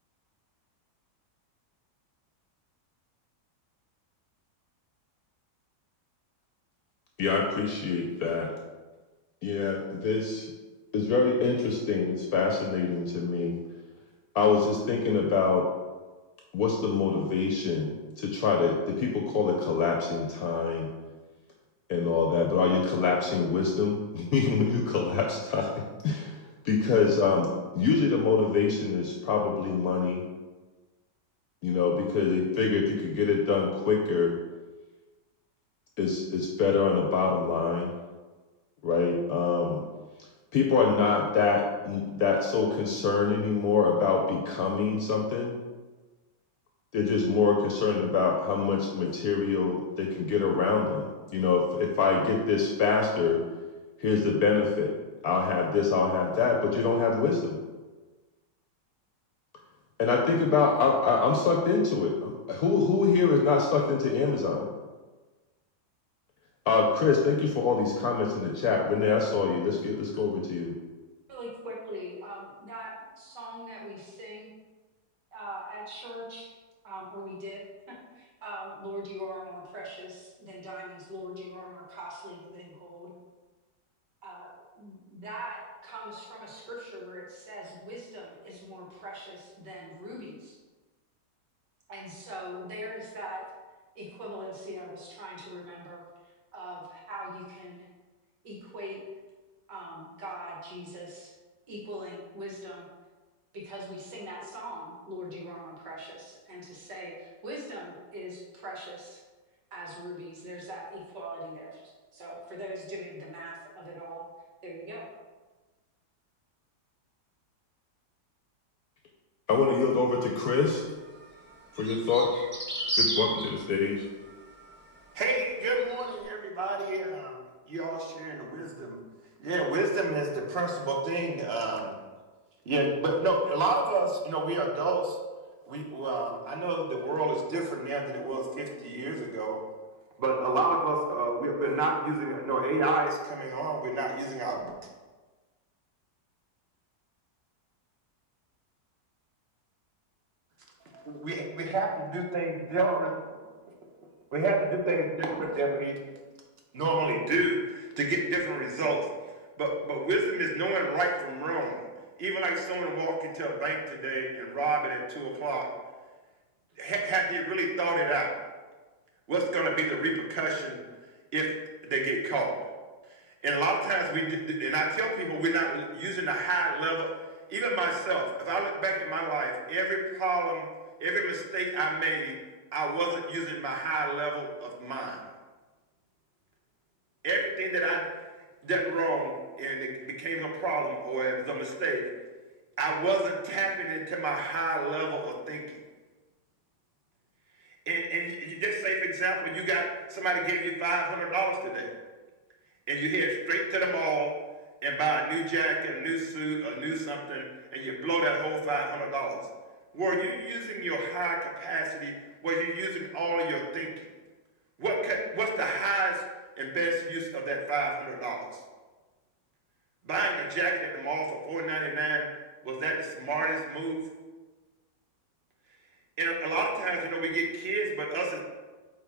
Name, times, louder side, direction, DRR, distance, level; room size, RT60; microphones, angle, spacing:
voice 1, 7.2-8.5 9.4-10.5 10.9-13.6 14.3-15.7 16.5-20.9 21.9-26.4 26.6-30.2 31.6-34.3 36.0-37.9 38.8-39.8 40.5-45.5 46.9-53.4 54.0-54.9 55.2-57.6 60.0-64.7 66.7-70.7 119.5-120.9 121.8-122.4 122.9-124.0, left 5 dB, 70° left, 1 dB, 1.0 m, -25 dB
voice 2, 71.3-74.5 75.3-76.6 76.8-83.1 84.2-84.5 84.8-90.6 91.9-93.4 94.0-97.9 98.4-99.0 99.7-101.3 101.7-102.9 103.5-109.2 109.7-114.2 114.6-115.1, equal, 75° right, -3 dB, 2.0 m, -41 dB
sound 1, 120.8-120.9 121.8-123.5 125.8-126.1, right 1 dB, 10° right, 0.7 m, -30 dB
voice 3, 125.1-127.4 127.7-129.0 129.4-132.0 132.7-135.2 135.7-139.6 140.2-144.7 150.9-153.1 154.3-156.0 156.7-159.1 159.6-161.8 162.2-165.7 166.8-168.3 169.3-170.8 171.3-171.4 171.8-172.5 173.4-177.1 177.5-180.7 181.0-182.3 182.7-185.2 187.2-188.1 188.6-192.0 192.8-195.8 197.9-201.9 202.9-204.3 204.8-207.5 207.7-209.4 209.9-212.1 212.4-214.0 214.8-216.2 216.6-218.5 220.0-222.3 222.6-224.0 226.2-228.4, right 2 dB, 45° right, 1 dB, 0.9 m, -29 dB
8.4 x 3.6 x 3.4 m, 1.3 s
omnidirectional pair, 1.9 m